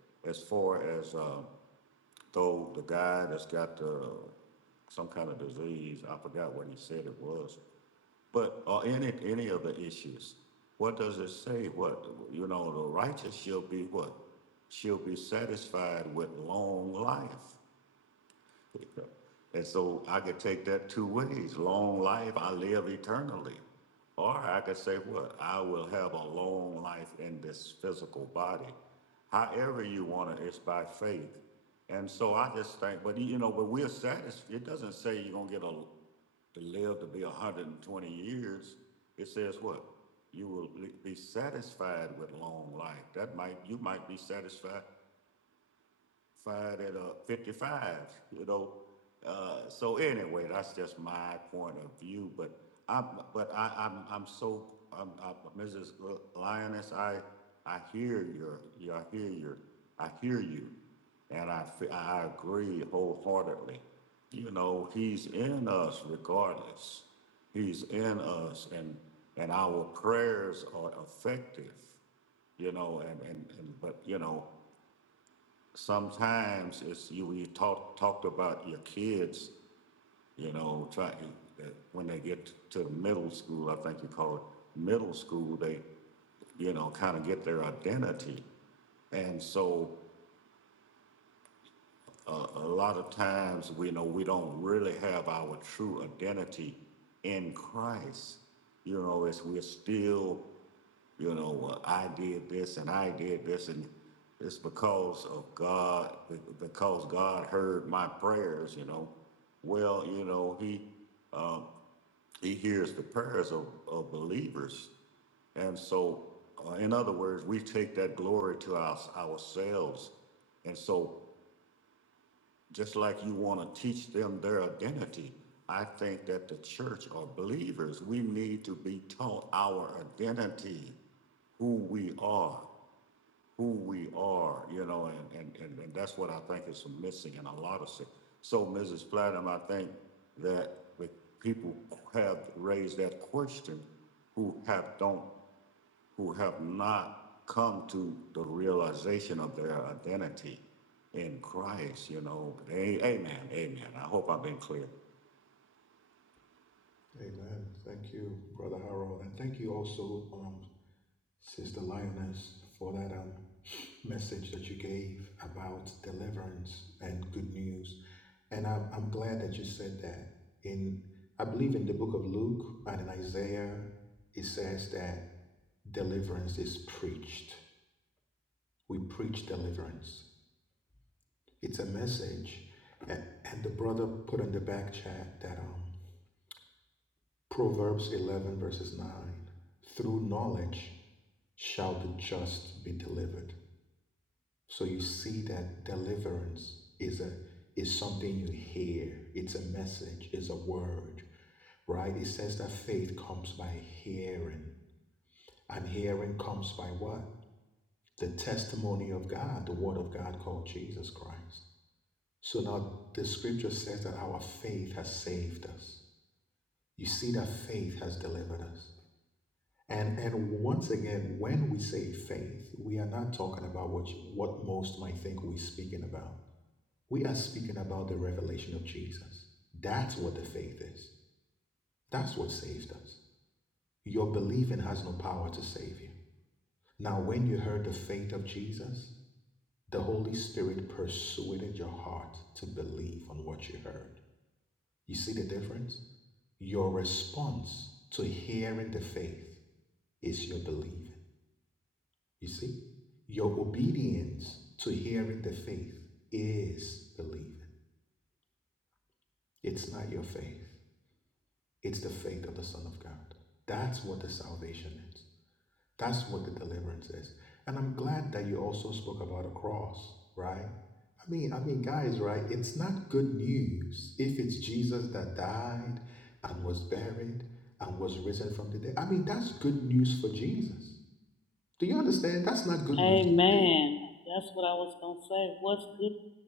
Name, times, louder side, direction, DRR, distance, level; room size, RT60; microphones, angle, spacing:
voice 1, 0.2-1.5 2.3-4.3 4.9-7.6 8.3-10.3 10.8-14.1 14.7-17.4 18.7-19.1 19.5-23.6 24.2-28.7 29.3-31.3 31.9-35.9 36.5-38.7 39.2-39.8 40.3-44.8 46.5-48.7 49.2-52.5 52.9-54.6 54.9-57.2 57.7-59.6 60.0-60.7 61.3-63.8 64.3-67.0 67.5-69.0 69.4-71.7 72.6-74.4 75.7-79.5 80.4-82.4 82.7-84.4 84.7-85.8 86.4-88.4 89.1-89.9 92.1-96.7 97.2-98.4 98.9-100.4 101.2-103.9 104.4-109.1 109.6-110.8 111.3-111.6 112.4-114.9 115.6-116.2 116.6-120.1 120.6-121.1 122.7-125.3 125.7-130.9 131.6-132.6 133.6-138.1 138.4-139.9 140.4-140.7 141.0-141.1 141.4-143.8 144.4-145.2 146.2-147.1 147.5-150.6 151.1-154.9, right 5 dB, 55° right, 12 dB, 0.4 m, -35 dB
voice 2, 157.1-160.6 161.4-162.5 162.8-163.3 163.6-168.2 168.5-170.2 170.6-171.0 171.4-173.8 174.3-175.2 175.9-177.6 178.9-180.2 181.6-182.6 183.0-185.8 187.5-189.4 189.8-190.9 191.6-193.4 194.7-197.3 197.8-201.0 201.6-204.7 205.7-207.2 208.2-211.6 212.4-212.9 213.1-216.0 217.0-218.9 219.9-226.3 227.1-229.4 229.8-231.1 232.1-233.2 234.1-236.1 237.0-239.1 239.9-242.3 242.5-244.1 245.1-246.0 246.6-249.3 250.2-251.0 252.4-252.8 253.3-255.9 256.3-257.5 259.6-260.5 261.8-263.2 263.7-265.0 266.0-270.1 270.4-270.7 271.2-277.4 277.8-281.0 281.8-283.2 283.5-283.6, left 1 dB, 10° left, 4 dB, 1.0 m, -36 dB
voice 3, 283.0-286.1, left 4 dB, 25° left, 11 dB, 0.4 m, -29 dB
8.0 x 7.5 x 8.3 m, 1.1 s
head